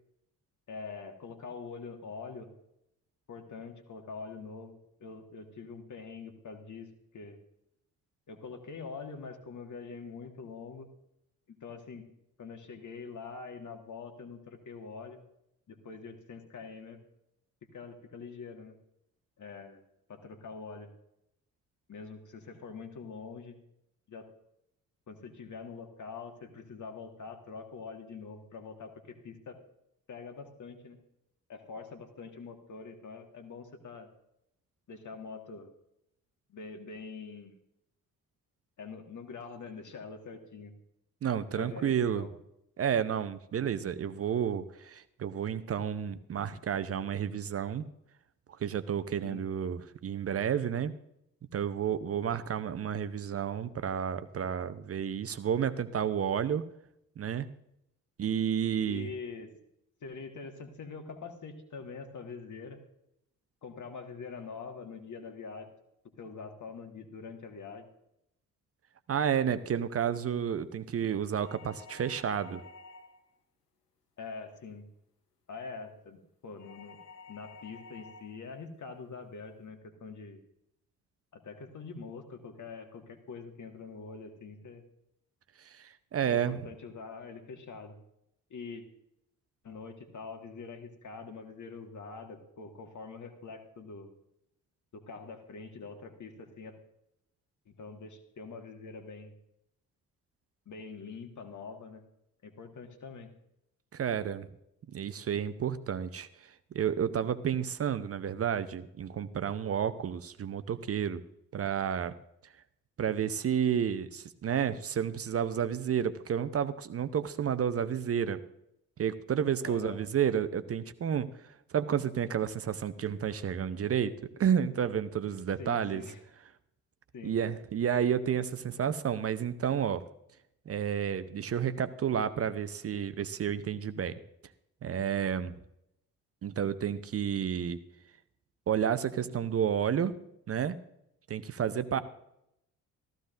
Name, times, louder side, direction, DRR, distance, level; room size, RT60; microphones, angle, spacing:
voice 1, 0.7-2.5 3.3-6.9 7.1-7.4 8.3-10.9 11.5-12.1 12.4-15.2 15.7-17.0 17.7-18.7 19.4-19.8 20.1-20.9 21.9-23.6 24.1-24.3 25.1-29.6 30.1-31.0 31.5-34.1 34.9-35.7 36.5-37.5 38.8-40.7 41.6-42.3 49.2-49.4 58.8-59.5 60.0-62.8 63.6-65.7 66.2-67.9 74.2-74.9 75.5-77.0 77.3-80.4 81.3-84.8 86.2-88.0 88.5-88.8 89.6-94.1 94.9-96.8 97.7-99.3 100.7-102.0 102.4-103.3 119.6-120.0 125.6-126.2 127.1-127.4 141.9-142.0, left 4 dB, 40° left, 5 dB, 1.9 m, -44 dB
voice 2, 41.2-42.3 42.8-47.8 48.6-50.9 51.5-56.6 57.2-57.5 58.2-59.1 69.1-72.6 85.7-86.6 103.9-104.5 104.9-106.3 106.7-111.2 111.5-112.1 113.0-118.4 119.0-121.3 121.7-126.0 127.2-130.0 130.7-134.1 134.8-135.5 136.4-137.8 138.7-140.1 140.5-140.8 141.3-142.0, right 8 dB, 30° right, 12 dB, 0.7 m, -31 dB
sound 1, 71.4-73.3 76.6-78.4, left 4 dB, 85° left, 0.8 m, -51 dB
15.0 x 14.5 x 2.6 m, 0.79 s
figure-of-eight pair, 40°, 46 cm